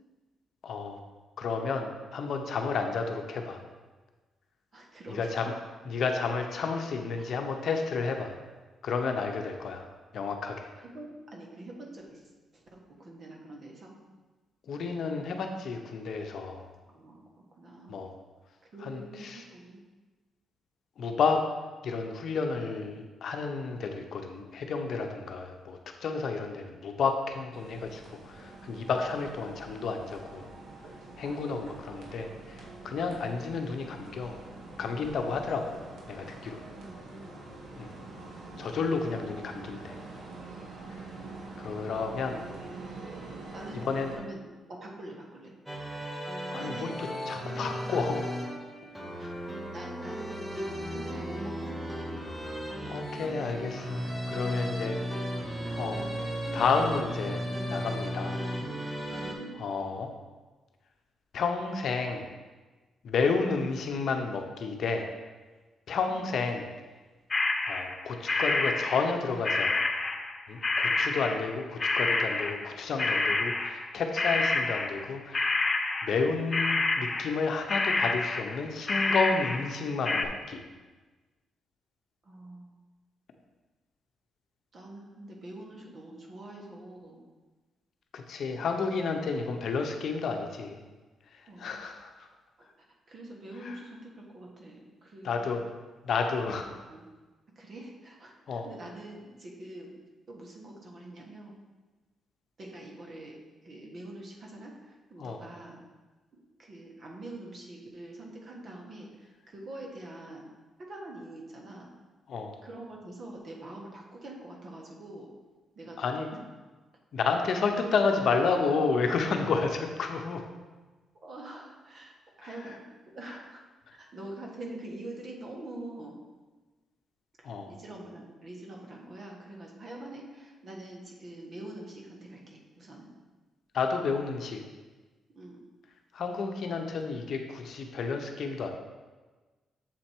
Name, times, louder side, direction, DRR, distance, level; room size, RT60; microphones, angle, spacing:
voice 1, 0.6-1.0 1.4-3.6 5.1-5.5 5.8-8.4 8.8-9.8 10.1-10.7 14.7-16.7 17.9-18.1 18.8-19.4 21.0-21.4 21.8-30.5 31.2-34.4 34.8-35.8 36.1-36.6 37.8-37.9 38.6-40.0 40.9-41.0 41.6-42.4 43.8-44.1 46.5-48.3 52.9-55.2 55.7-56.0 56.5-58.3 59.6-60.1 61.3-62.3 63.0-65.1 65.9-66.7 67.7-69.8 70.5-75.5 76.0-80.6 88.1-90.8 91.3-92.3 93.6-93.8 95.2-95.6 96.0-96.8 98.5-98.7 105.2-105.4 112.3-112.5 116.0-116.3 117.1-120.4 127.4-127.7 133.7-134.6 136.1-138.7, left 4 dB, 65° left, 4 dB, 0.8 m, -31 dB
voice 2, 4.7-5.5 6.6-6.7 7.2-7.3 10.8-12.2 12.5-13.9 16.9-17.2 17.5-17.9 18.7-19.8 36.7-37.4 41.6-42.7 43.5-44.4 44.7-45.5 46.6-47.0 47.4-48.1 49.2-52.2 54.4-56.1 58.4-58.8 59.2-59.5 66.1-66.3 82.2-82.8 84.7-87.2 88.4-88.8 91.5-91.8 92.6-92.7 93.1-95.5 96.7-97.0 97.5-99.9 100.3-101.6 102.6-103.4 103.6-105.8 106.3-110.5 110.9-111.9 112.6-115.3 115.7-116.0 121.2-122.8 123.1-126.2 127.4-133.1 135.3-135.6, right 1 dB, 45° right, -1 dB, 1.5 m, -45 dB
sound 1, 27.5-44.2, right 2 dB, 75° right, 1.7 m, -45 dB
sound 2, 45.7-59.3, equal, 5° right, 0.9 m, -35 dB
sound 3, 67.3-68.0 68.3-70.4 70.6-79.8 80.0-80.3, left 3 dB, 25° left, 0.5 m, -28 dB
7.5 x 4.4 x 4.5 m, 1.3 s
cardioid pair, 105°, 0 cm